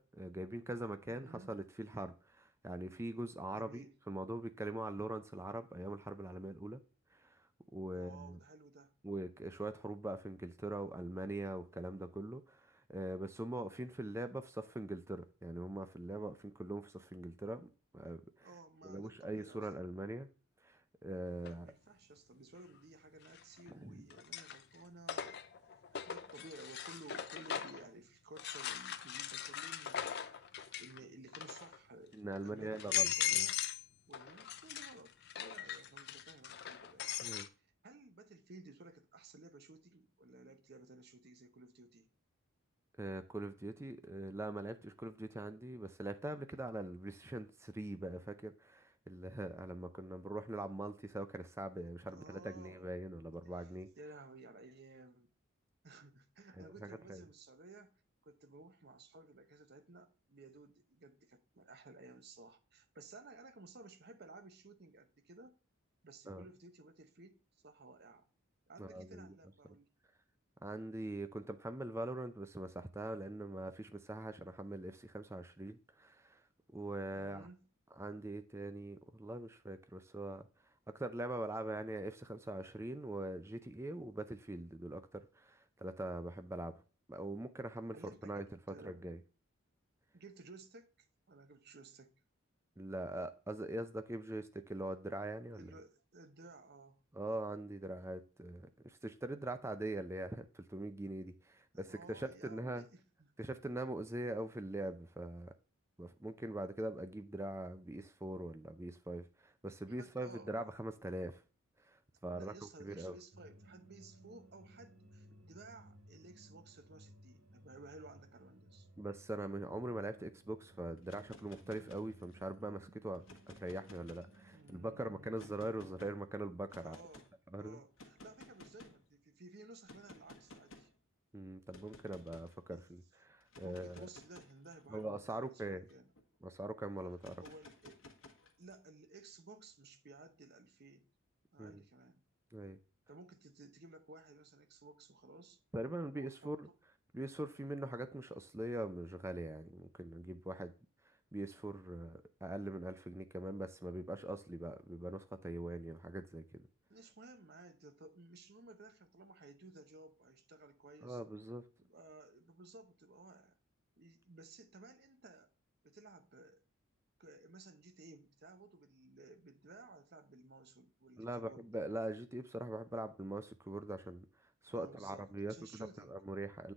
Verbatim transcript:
آه، جايبين كذا مكان حصلت فيه الحرب. يعني في جزء عربي في الموضوع بيتكلموا عن لورنس العرب ايام الحرب العالميه الاولى، و... واو، ده حلو ده. وشويه حروب بقى في انجلترا والمانيا والكلام ده كله. آه، بس هم واقفين في اللعبه في صف انجلترا، يعني هم في اللعبه واقفين كلهم في صف انجلترا. آه، اه، ما ما ده جابوش اي الطبيعي صوره اصلا. لالمانيا. لا، ما آه، ينفعش يا اسطى، بالنسبه لهم دي حاجه ناتسي والمانيا غلطانه. ده الطبيعي، هو كله كله بي- يعني في الكوتشر والجديد ده كله ان إن اللي كانوا صح ان المانيا هي اللي امريكا غلط. وبريطانيا، والهند هو اللي غلط. لا، عشان تبقى فاهم الكلام ده. آه. هل باتل فيلد بالنسبه لك كانت احسن لعبه شوتينج، ولا لعبت لعبه تانيه شوتينج زي كول اوف ديوتي؟ كول اوف ديوتي، لا ما لعبتش كول اوف ديوتي عندي، بس لعبتها قبل كده على البلاي ستيشن ثري بقى، فاكر اللي لما كنا بنروح نلعب مالتي سوا، كان الساعة ب- مش عارف ب تلاتة جنيه اه، باين ولا ب اربعة جنيه. يا لهوي على الايام. انا كانت كنت حاجات لما بنزل من حلوة. السعوديه كنت بروح مع اصحابي في الاجازه بتاعتنا بيدود، بجد كانت من احلى الايام الصراحه. بس انا انا كمصاب مش بحب العاب الشوتينج قد كده. بس كول اه. اوف ديوتي وباتل فيلد صراحه رائعه. عندك اه ايه تاني على اللاب بقى؟ جميلة. قول لي. عندي كنت محمل فالورانت بس مسحتها لان ما فيش مساحة عشان احمل اف سي خمسة وعشرين. امم وعندي ايه تاني والله مش فاكر، بس هو اكتر لعبة بلعبها يعني اف سي خمسة وعشرين وجي تي اي وباتل فيلد، دول اكتر ثلاثة بحب العبهم. وممكن احمل هل انت فورتنايت الفترة جبت الجاية. جبت جويستيك؟ انا جبت جويستيك. لا، قصد- إيه قصدك ايه بجويستيك، اللي هو الدراع يعني ولا ايه؟ ال- الدراع، اه. اه عندي دراعات. آه، اشتريت دراعات عادية اللي هي تلتمية جنيه دي، بس اه اكتشفت يا ربي. انها اكتشفت انها مؤذية اوي في اللعب، ف ممكن بعد كده ابقى اجيب دراع بي اس فور ولا بي اس فايف. بس البي اس هات فايف اه. الدراع بخمس تلاف، لا يا فالرقم اسطى، كبير بلاش بي اوي. اس خمسة، هات بي اس اربعة او حد دراع الاكس بوكس ثلاثمية وستين هيبقى هيبقى حلو عندك على الويندوز. بس انا من عمري ما لعبت اكس بوكس، فالدراع شكله مختلف اوي، فمش عارف بقى مسكته هتريحني ولا لا. البكر امم مكان الزراير والزراير مكان البكر، عارف اه الحوار ده؟ اه، لا فكره مش دايما، في في في, في نسخ منها العكس عادي. مم، طب ممكن ابقى افكر فيه. ممكن أه. تبص ده ده هيبقى حلو هو عندك اسعاره بالنسبه لك كام؟ يعني. اسعاره كام ولا متعرفش؟ هو ال... لا، الاكس بوكس مش بيعدي ال الفين، اقل مم. كمان. ايوه. انت ممكن تت- تجيب لك واحد مثلا اكس بوكس وخلاص تقريبا البي اس فور وتحطه. البي اس فور فيه منه حاجات مش اصلية مش غالية، يعني ممكن اجيب واحد بي اس فور اقل من الف جنيه كمان، بس ما بيبقاش اصلي بقى، بيبقى نسخة تايواني وحاجات زي كده. مش مهم عادي، ط- مش مهم في الاخر طالما هيدو ذا جوب هيشتغل اه كويس. بالظبط. يبقى يبقى بالظبط تبقى واقع. بس طب هل انت بتلعب ك- مثلا جي تي اي بتلعب برضه بال- بالدراع، ولا بتلعب بالماوس وال- لا بحب، والكيبورد؟ لا جي تي اي بصراحة بحب العب بالماوس والكيبورد عشان اه سواقة بالظبط، عشان العربيات وكده الشوتينج. بتبقى مريحة.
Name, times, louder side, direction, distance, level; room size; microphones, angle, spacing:
voice 1, 0.0-6.8 7.1-7.4 7.7-8.4 9.0-18.5 18.8-20.3 20.6-21.7 23.8-24.0 32.1-33.5 37.2-37.5 43.0-53.9 56.6-57.2 66.3-66.5 68.8-69.3 70.6-76.4 76.7-77.5 78.0-80.5 80.9-86.7 87.1-88.0 88.2-88.5 88.8-89.2 92.8-95.7 97.1-102.8 103.4-105.5 106.0-111.4 111.9-112.5 112.8-113.2 119.0-123.2 123.6-127.0 127.5-127.8 131.3-133.0 133.3-134.1 134.9-135.8 136.4-137.4 141.6-141.8 142.5-142.8 145.7-146.7 147.1-150.7 151.3-156.7 161.0-161.6 171.2-174.3 174.6-176.7, right 1 dB, 15° right, 0.5 m, -43 dB
voice 2, 1.0-1.6 3.5-3.9 7.9-8.9 18.4-19.8 21.4-25.4 26.1-30.4 30.8-33.6 34.1-37.2 37.6-42.1 52.1-52.8 53.1-53.7 54.0-55.3 55.8-65.6 66.0-67.4 67.6-68.3 68.7-69.9 77.1-77.7 87.9-89.1 90.1-92.1 95.5-97.0 101.7-103.3 109.9-110.7 112.3-118.9 124.5-125.4 126.8-127.3 127.6-130.9 132.7-132.9 133.6-136.1 137.4-138.0 138.6-141.1 141.5-142.3 143.1-145.6 146.1-146.5 156.9-161.2 161.8-163.6 164.0-165.5 165.8-166.6 167.2-171.6 174.7-176.2, right 2 dB, 50° right, 0.8 m, -56 dB
sound 1, 21.4-21.5 23.2-23.7 24.1-27.9 28.4-31.0 31.3-31.8 32.3-32.4 32.8-33.8 34.1-37.5, left 10 dB, 50° left, 0.5 m, -39 dB
sound 2, 113.3-125.4, right 1 dB, 90° right, 1.2 m, -60 dB
sound 3, 121.0-122.5 123.1-124.7 125.4-126.1 126.7-127.3 127.9-129.0 129.9-130.9 131.7-132.5 133.4-136.2 137.2-138.7, left 2 dB, 70° left, 1.2 m, -57 dB
8.0 x 3.9 x 4.1 m
head